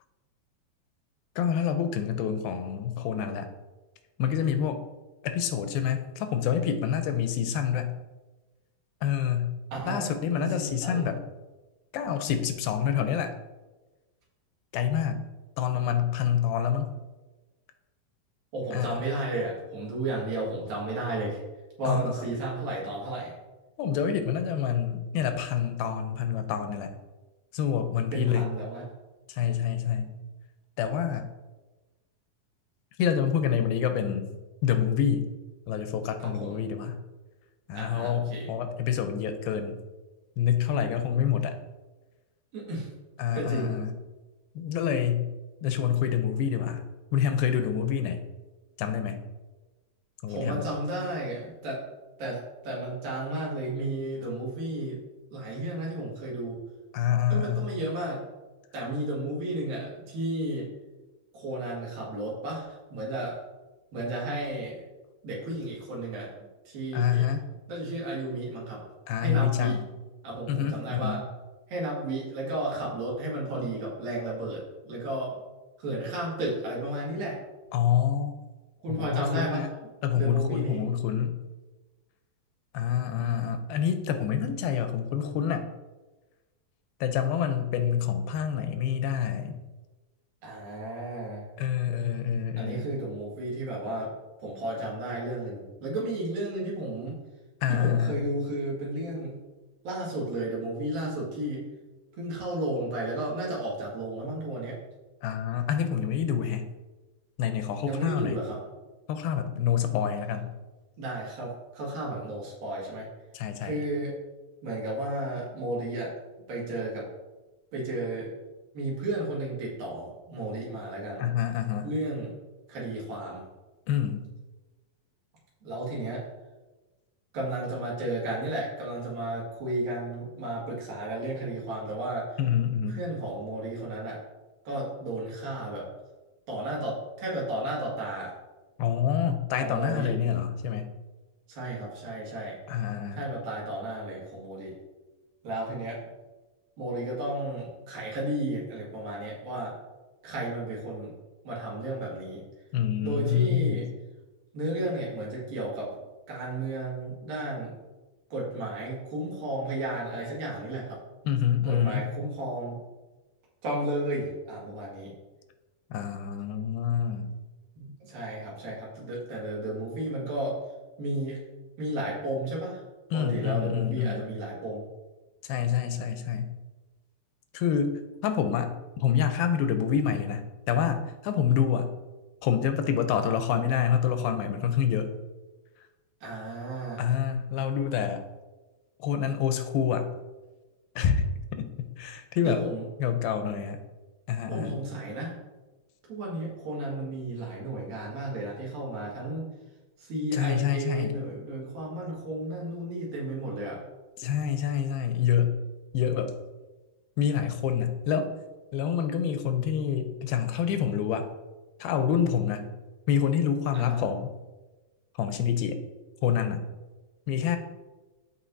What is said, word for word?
ก็ถ้าเราพูดถึงการ์ตูนของโคนันแหละมันก็จะมีพวกเอพิโซดใช่ไหมถ้าผมจำไม่ผิดมันน่าจะมีซีซั่นด้วยเออล่าอ่าฮะสุดนี่มันน่าจะซีซั่นแบบเก้าสิบสิบสองแถวๆนี้แหละไกลมากตอนประมาณพันตอนแล้วมั้งโอ้ผมจำไม่อ่าได้เลยอะผมดูอย่างเดียวผมจำไม่ได้เลยเอว่ามันซีอ ซั่นเท่าไหร่ตอนเท่าไหร่ผมจำไม่ผิดมันน่าจะมันเนี่ยแหละพันตอนพันกว่าตอนนี่แหละสู้กับวันพีเป็นเลยพันแล้วนะใช่ใช่ใช่แต่ว่าที่เราจะมาพูดกันในวันนี้ก็เป็น The Movie เราจะโฟกัสตรง ครับ The ผม Movie ดีกว่าอ่าอ่าเพราะอ่าโอเคเพราะว่าเอพิโซดมันเยอะเกินนึกเท่าไหร่ก็คงไม่หมดอ่ะอ่าอ่าก็จริงก็เลยจะชวนคุย The Movie ดีกว่าคุณแฮมเคยดู The Movie ไหนจำได้ไหมของผมคุณแฮมมาจำได้แต่แต่แต่มันจางมากเลยมี The Movie หลายเรื่องนะที่ผมเคยดูอ่าอ่าอ่าเอ้ยมันก็ไม่เยอะมากแต่มี The Movie หนึ่งอะที่โคนันขับรถปะเหมือนจะเหมือนจะให้เด็กผู้หญิงอีกคนหนึ่งอะที่อ่าฮะน่าจะชื่ออายุมิมั้งครับอ่าให้นับวิยูนิจังอ่ะผมอือผมฮึอือฮึจำได้ว่าให้นับวิแล้วก็ขับรถให้มันพอดีกับแรงระเบิดแล้วก็เหินข้ามตึกอะไรประมาณนี้แหละอ๋อผมคุณพอจำได้ปะ คุ้นๆนะเออผมค The ุ้น Movie ๆผมนี้ คุ้นๆอ่าอ่าอ่าอันนี้แต่ผมไม่มั่นใจอ่ะผมคุ้นๆน่ะแต่จำว่ามันเป็นของภาคไหนไม่ได้อ่าเออเออเออเอออันนี้คือ The Movie ที่แบบว่าผมพอจำได้เรื่องหนึ่งแล้วก็มีอีกเรื่องหนึ่งที่ผมอ่ที่ผมเคยาดูคือเป็นเรื่องล่าสุดเลย The Movie ล่าสุดที่เพิ่งเข้าโรงไปแล้วก็น่าจะออกจากโรงแล้วมั้งทัวร์เนี้ยอ่าอันนี้ผมยังไม่ได้ดูแฮะในในขอคยังไม่ได้ร่าวๆหน่อยดูเหรอครับคร่าวๆแบบ no spoil แล้วกันได้ครับคร่าวๆแบบ no spoil ใช่ไหมใช่ใช่คือเหมือนกับว่าโมริอ่ะไปเจอกับไปเจอมีเพื่อนคนหนึ่งติดต่อโมริมาแล้วกันอ่าฮะอ่าฮะเรื่องคดีความ อืมแล้วทีเนี้ยกำลังจะมาเจอกันนี่แหละกำลังจะมาคุยกันมาปรึกษากันเรื่องคดีความแต่ว่าอืมอืมอืมเพื่อนของโมริคนนั้นอ่ะก็โดนฆ่าแบบต่อหน้าต่อแทบจะต่อหน้าต่อตาอ๋อตายต่อหน้าของโมริเลยเนี่ยเหรอใช่ไหมใช่ครับใช่ใช่อ่แทบจะาตายต่อหน้าเลยของโมริแล้วทีเนี้ยโมริก็ต้องไขคดีอะไรประมาณเนี้ยว่าใครมันเป็นคนมาทำเรื่องแบบนี้ อืโดยที่มเนื้อเรื่องเนี่ยเหมือนจะเกี่ยวกับการเมืองด้านกฎหมายคุ้มครองพยานอะไรสักอย่างนี่แหละครับอืมอืมอืมกฎหมายคุ้มครองจำเลยอ่าประมาณนี้อ่าใช่ครับใช่ครับแต่แต่ The The Movie มันก็มีมีหลายปมใช่ปะปอืมกติแล้ว อืม The อืม Movie อืมอาจจะมีหลายปมใช่ใช่ใช่ใช่คือถ้าผมอะผมอยากข้ามไปดูเดอะมูฟวี่ใหม่เลยนะแต่ว่าถ้าผมดูอะผมจะปฏิบัติต่อตัวละครไม่ได้เพราะตัวละครใหม่มันค่อนข้างเยอะอ่าอ่าเราดูแต่โคนันโอสคูลอะที่แบบเออผมเก่าๆหน่อยอะอ่าผมสงสัยนะทุกวันนี้โคนันมันมีหลายหน่วยงานมากเลยนะที่เข้ามาทั้ง ใช่ ใช่ ซี ไอ เอ ใช่โดยโดยความมั่นคงนั่นนู่นนี่เต็มไปหมดเลยอ่ะ ใช่ใช่ใช่เยอะเยอะแบบมีหลายคนนะแล้วแล้วมันก็มีคนที่อย่างเท่าที่ผมรู้อะถ้าเอารุ่นผมนะมีคนที่รู้ความอ่าฮะลับของของชินิจิโคนันอะมีแค่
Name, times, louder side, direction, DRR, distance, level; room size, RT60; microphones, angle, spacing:
voice 1, 1.4-3.5 4.2-4.8 5.2-7.9 9.0-9.5 9.9-11.2 11.9-13.3 14.7-15.3 15.6-16.9 18.7-19.0 21.8-22.3 23.8-27.0 27.5-28.4 29.3-30.2 30.8-31.3 33.0-34.3 34.6-35.3 35.7-37.0 37.7-39.8 40.4-41.6 43.2-43.9 44.6-45.3 45.6-46.9 47.1-48.2 48.8-49.2 50.2-50.7 56.9-57.7 66.9-67.4 69.1-69.9 70.5-71.2 77.7-78.4 78.9-79.7 80.0-81.4 82.7-85.7 87.0-89.6 91.6-92.9 97.6-98.2 105.2-106.7 107.4-108.4 109.1-110.5 113.3-113.8 121.2-121.9 123.9-124.3 132.4-133.0 138.8-140.9 142.7-143.2 152.7-153.8 161.3-162.1 165.9-167.3 173.1-174.3 175.5-176.5 177.5-181.9 182.4-185.1 187.0-188.2 189.0-190.1 191.0-191.2 191.5-192.6 193.0-193.8 194.3-194.8 200.3-201.1 204.2-205.5 205.9-206.3 207.2-208.3 208.7-211.3 211.8-212.7 213.1-214.3 215.2-215.8 216.2-216.6 217.3-217.6, left 9 dB, 90° left, 8 dB, 2.5 m, -27 dB
voice 2, 9.7-11.1 18.5-21.4 21.8-23.3 28.1-28.9 36.2-36.6 37.7-38.5 42.5-42.9 43.3-43.8 50.3-51.8 52.2-55.0 55.3-56.6 57.3-58.2 58.7-60.7 61.3-63.4 63.9-64.8 65.2-67.3 67.7-68.8 69.2-69.8 70.2-71.2 71.7-75.4 75.8-77.4 78.8-79.7 80.1-80.8 90.4-91.4 92.6-94.1 94.4-97.2 97.7-99.3 99.8-101.6 102.2-104.8 107.8-108.6 111.0-113.1 113.6-114.1 114.6-116.1 116.5-117.1 117.7-118.3 118.7-121.2 121.8-122.3 122.7-123.4 125.6-126.2 127.3-132.3 132.9-134.2 134.7-135.9 136.5-138.4 139.6-140.1 141.5-142.6 143.1-144.7 145.4-146.1 146.8-149.8 150.2-151.1 151.5-152.4 153.0-153.9 154.5-155.9 156.3-157.8 158.3-161.0 161.7-162.8 163.6-165.1 167.8-170.6 171.0-171.4 171.8-172.8 173.1-174.9 186.2-187.0 192.4-192.8 194.5-195.4 196.1-199.5 200.0-203.8 213.7-214.1, right 1 dB, 75° right, -4 dB, 3.7 m, -33 dB
13.5 x 4.6 x 2.7 m, 1.2 s
omnidirectional pair, 4.2 m